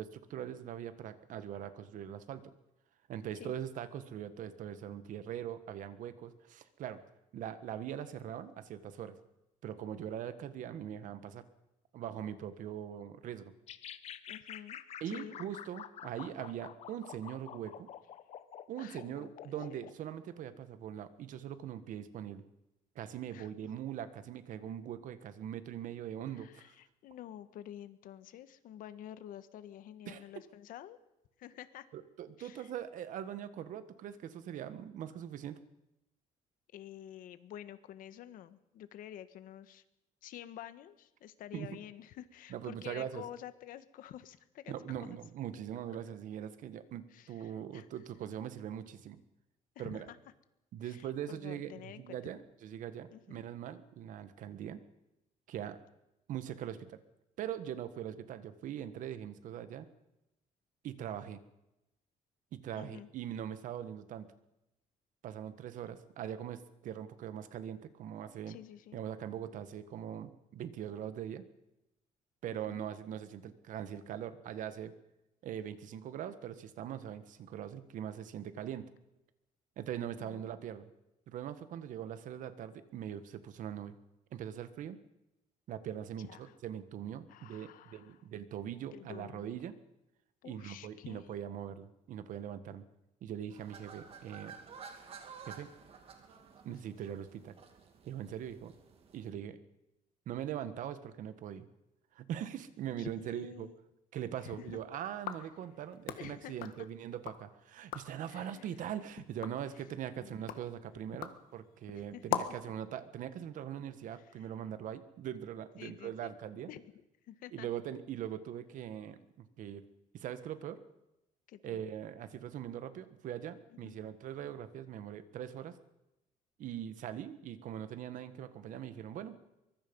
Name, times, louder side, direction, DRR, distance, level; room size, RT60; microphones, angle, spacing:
voice 1, 0.0-2.5 3.1-7.0 7.3-9.2 9.6-11.4 11.9-13.5 15.0-17.9 18.7-22.4 22.9-26.7 30.0-30.2 31.9-35.6 41.5-41.8 42.5-43.2 44.7-49.2 49.8-50.1 50.7-54.8 55.5-55.8 56.3-57.0 57.4-59.9 60.8-61.4 62.5-64.3 65.2-68.6 68.9-71.5 72.4-74.9 75.4-78.9 79.8-80.9 81.3-84.0 84.3-85.0 85.7-89.8 90.4-92.9 93.2-94.5 95.5-95.7 96.6-97.5 98.1-98.7 99.1-99.6 100.3-101.7 102.1-103.7 104.1-116.7 117.5-119.2 119.6-119.8 120.1-120.8 121.6-125.8 126.6-129.4, right 10 dB, 60° right, 12 dB, 1.6 m, -42 dB
sound 1, 13.7-19.9, left 10 dB, 50° left, 1.1 m, -48 dB
voice 2, 14.3-14.8 15.1-15.3 18.8-19.6 23.3-23.5 26.3-31.0 31.4-31.9 32.4-32.7 36.7-39.8 40.2-44.7 45.0-45.2 47.1-47.9 49.7-50.2 50.8-52.2 53.1-53.4 62.8-63.1 68.5-69.0 72.5-72.8 80.0-80.5 86.2-86.5 87.3-88.2 88.9-89.6 90.4-91.4 103.0-103.8 104.4-104.7 106.2-106.9 108.3-108.8 109.7-109.8 110.1-110.4 112.1-112.4 114.1-114.5 115.8-116.4 116.7-117.0 117.3-117.7 121.5-121.8 123.7-124.0, left 11 dB, 70° left, 13 dB, 1.4 m, -49 dB
sound 2, 93.5-99.3, right 6 dB, 45° right, 2.9 m, -53 dB
sound 3, 105.1-107.4 107.8-108.2 108.7-112.7, left 11 dB, 90° left, 1.6 m, -42 dB
24.0 x 22.0 x 5.5 m, 0.90 s
cardioid pair, 165°, 15 cm